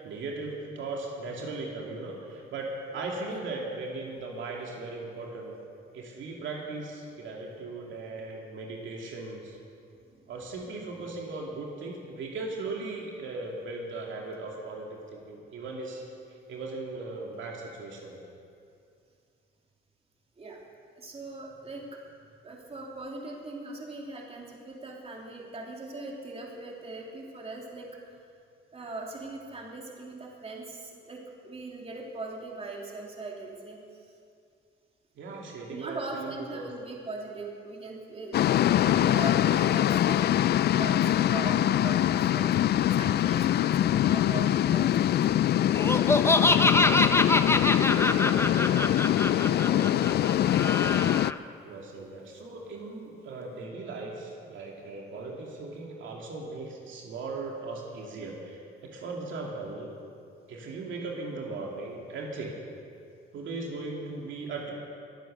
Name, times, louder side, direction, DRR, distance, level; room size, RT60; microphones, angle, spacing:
voice 1, 0.0-5.6 5.9-9.6 10.3-16.0 16.5-18.2 35.2-36.7 41.3-41.7 46.6-51.2 51.6-59.9 60.5-62.5 63.3-64.7, right 3 dB, 75° right, -1 dB, 2.6 m, -38 dB
voice 2, 21.0-22.0 22.4-27.9 28.7-34.1 35.7-40.3 40.6-45.4 51.9-52.0, right 2 dB, 30° right, -2 dB, 3.1 m, -40 dB
sound 1, 38.3-51.3, left 12 dB, 55° left, 0.4 m, -24 dB
Laughter, 45.7-51.3, left 2 dB, 15° left, 0.7 m, -25 dB
22.5 x 9.0 x 6.6 m, 2.4 s
cardioid pair, 90°, 20 cm